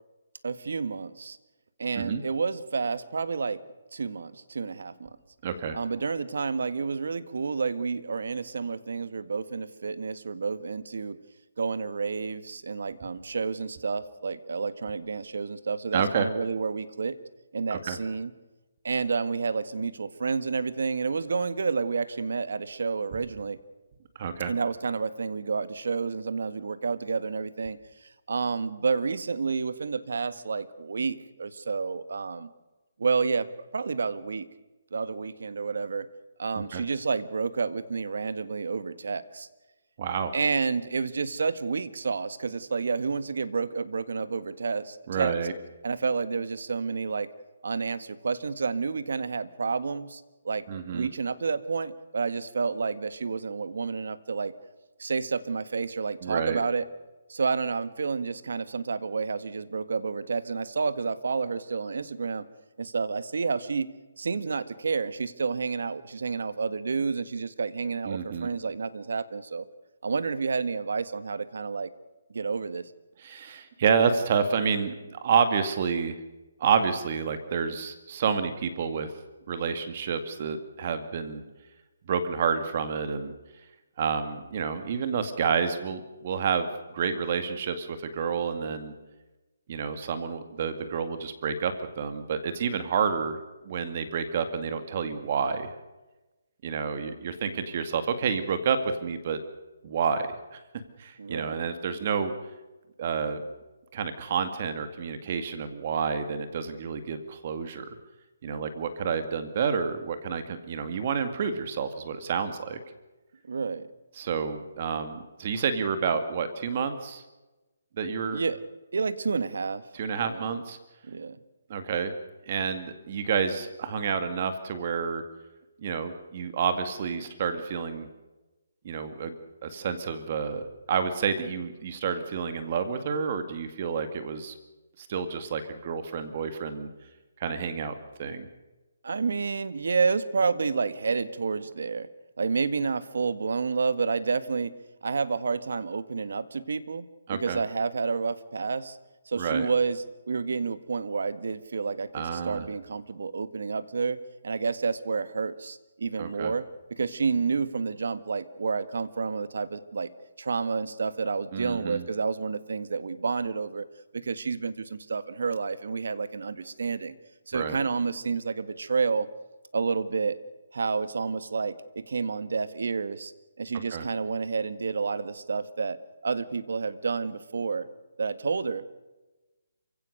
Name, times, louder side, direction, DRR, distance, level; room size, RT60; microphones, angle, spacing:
voice 1, 0.4-1.4 1.8-3.6 3.9-5.1 5.7-11.2 11.6-17.2 17.5-18.3 18.8-23.6 24.5-27.8 28.3-32.5 33.0-33.5 33.7-34.5 34.9-36.1 36.4-39.5 40.3-45.3 45.8-47.3 47.6-50.6 50.9-54.5 55.0-56.8 57.3-62.4 62.8-69.6 70.0-71.9 72.3-72.9 97.5-97.6 101.2-101.7 113.5-113.9 118.3-118.6 118.9-119.8 120.2-120.4 121.1-121.4 139.0-142.1 142.4-144.7 145.0-147.0 147.3-149.0 149.3-154.2 154.4-160.1 160.4-163.8 164.1-167.1 167.5-169.3 169.7-170.4 170.7-173.3 173.6-177.9 178.2-178.9, right 4 dB, 75° right, 14 dB, 1.6 m, -29 dB
voice 2, 5.4-5.8 15.9-16.3 17.7-18.0 24.2-24.5 36.6-36.8 40.0-40.3 45.1-45.5 50.7-51.1 56.2-56.6 68.0-68.5 73.2-76.2 76.6-79.1 79.5-81.4 82.1-83.3 84.0-88.9 89.7-93.4 93.6-95.7 96.6-99.4 99.8-100.6 101.0-102.3 103.0-103.4 103.9-108.0 108.4-112.8 114.2-117.2 118.0-118.4 119.9-120.8 121.7-122.1 122.5-125.2 125.8-128.1 128.8-129.4 129.6-134.5 135.0-136.9 137.4-138.5 147.3-147.6 149.4-149.7 152.1-152.7 156.2-156.5 161.5-162.0 167.5-167.8 173.9-174.1, right 6 dB, 40° right, 10 dB, 2.1 m, -29 dB
28.0 x 16.5 x 6.7 m, 1.1 s
hypercardioid pair, 160°, 0 cm